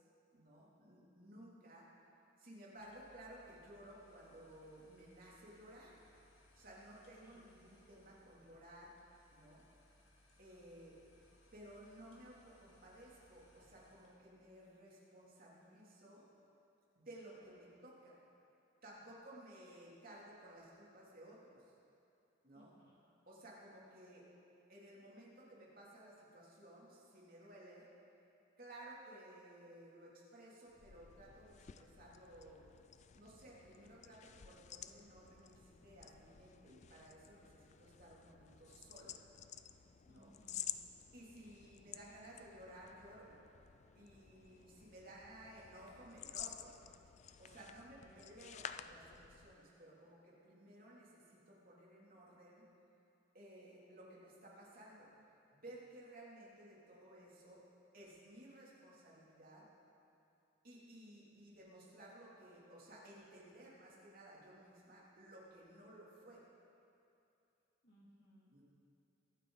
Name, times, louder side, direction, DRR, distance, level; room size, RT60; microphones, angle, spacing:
voice 1, 0.3-1.9 2.4-6.0 6.5-8.9 9.3-9.6 10.4-11.0 11.5-16.2 16.9-18.2 18.8-21.7 22.4-22.7 23.3-24.2 24.7-27.9 28.6-32.6 33.1-39.1 40.0-40.3 41.1-43.4 43.9-46.8 47.4-52.7 53.3-55.1 55.5-57.6 57.9-59.7 60.6-66.4 68.5-68.6, right 1 dB, 45° right, -5 dB, 2.9 m, -57 dB
sound 1, 2.7-14.3, left 1 dB, 85° left, 2.1 m, -69 dB
voice 2, 22.5-23.0 40.0-40.7 47.9-48.3 67.8-68.5, equal, 50° left, -3 dB, 2.5 m, -66 dB
sound 2, 30.7-49.6, left 9 dB, 35° left, 0.3 m, -53 dB
23.5 x 8.3 x 4.0 m, 2.7 s
head